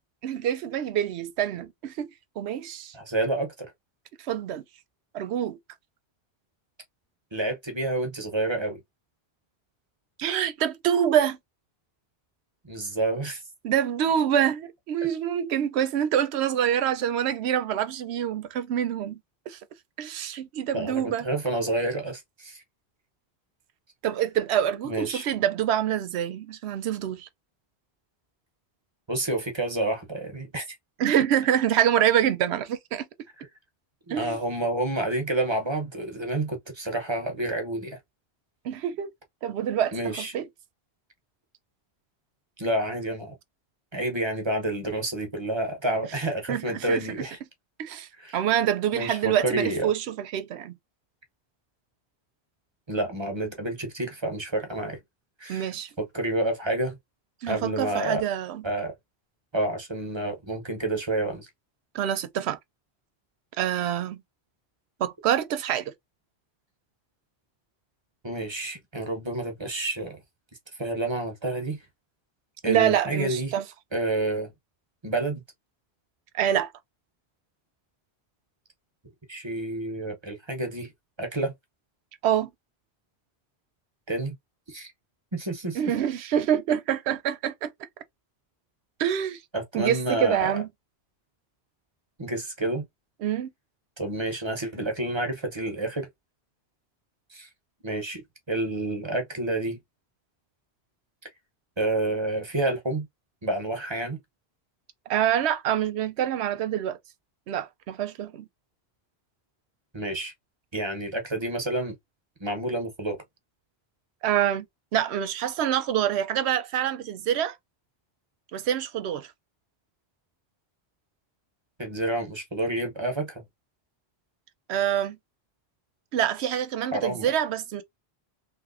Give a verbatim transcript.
جاي في دماغي بلي، استنى. قماش. هسألها اكتر. اتفضل، ارجوك. لعبت بيها وانت صغيرة قوي. دبدوبة. بالظبط. دبدوبة. مش ممكن، كويس ان انت قلت وانا صغيرة عشان وانا كبيرة ما بلعبش بيهم، بخاف منهم. دي انا كنت دبدوبة. خايف وانا صغيرة اصلا. طب تبقى ارجوك اوصف لي ماشي. الدبدوبة عاملة ازاي عشان عندي فضول. بصي، هو في كذا واحدة يعني. دي حاجة مرعبة جدا على فكرة. آه هم هم قاعدين كده مع بعض زمان، كنت بصراحة بيرعبوني يعني. طب ودلوقتي ماشي. تخطيت؟ لا عادي، انا عيب يعني بعد الدراسة دي كلها تعب اخاف من الدباديب. عموما دبدوبي لحد ماشي، دلوقتي بلف فكري. وشه في الحيطة يعني. لا، ما بنتقابلش كتير فمش فارقة معايا. ماشي، فكري بقى في حاجة قبل هفكر في ما حاجة. اه آه، عشان ممكن كده شوية وانزل. خلاص اتفقنا. آه فكرت في حاجة. ماشي، يا رب ما تبقاش التفاهة اللي انا عملتها دي. لا لا الحاجة مش دي تافهة. آه بلد. آه لا. ماشي. الحاجة دي أكلة اه. تاني. جس أتمنى كده يا عم. جس كده. مم. طب ماشي، أنا هسيب الأكل اللي أنا عارفها دي للآخر. ماشي، الأكلة دي آه فيها لحوم بأنواعها يعني. آه لا، مش بنتكلم على ده دلوقتي. لا ما فيهاش لحوم. ماشي، يعني الأكلة دي مثلا معمولة من خضار. آه لا، مش حاسة انها خضار، هي حاجة بقى فعلا بتتزرع بس هي مش خضار. الزرع مش خضار يبقى فاكهة. آه لا، في حاجة كمان حرام بقى. بتتزرع بس مش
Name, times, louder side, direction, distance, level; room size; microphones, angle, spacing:
voice 1, 0.2-2.1 2.4-2.9 4.2-4.6 5.1-5.6 10.2-11.4 13.6-19.2 19.5-19.6 20.0-21.2 24.0-27.3 31.0-33.0 34.1-34.4 38.6-39.1 39.4-40.5 46.5-47.0 47.8-50.7 55.5-55.9 57.4-58.6 61.9-62.6 63.6-64.2 65.0-65.9 72.7-73.7 76.3-76.7 82.2-82.5 85.8-87.7 89.0-89.4 89.7-90.7 93.2-93.5 105.1-107.0 107.5-108.5 114.2-114.7 114.9-117.6 118.5-119.3 124.7-125.2 126.1-127.8, right 10 dB, 90° right, 0.9 m, -26 dB
voice 2, 2.9-3.7 7.3-8.8 12.6-13.4 20.7-22.6 24.8-25.3 29.1-30.6 33.4-33.5 34.1-38.0 39.9-40.3 42.6-43.4 43.9-47.4 48.2-48.4 48.9-49.9 52.9-55.0 55.4-55.7 56.0-57.0 57.5-58.2 58.6-58.9 59.5-61.5 68.2-70.2 70.8-71.8 72.6-73.5 73.9-74.5 75.0-75.4 79.3-80.9 81.2-81.5 84.1-84.3 84.7-84.9 85.3-85.9 89.5-90.6 92.2-92.8 94.0-96.1 97.3-97.5 97.8-98.2 98.5-99.8 101.8-103.1 103.4-104.2 109.9-110.3 110.7-111.9 112.4-113.2 121.8-123.4 126.9-127.3, right 2 dB, 30° right, 0.8 m, -29 dB
3.1 x 3.0 x 2.5 m
omnidirectional pair, 1.1 m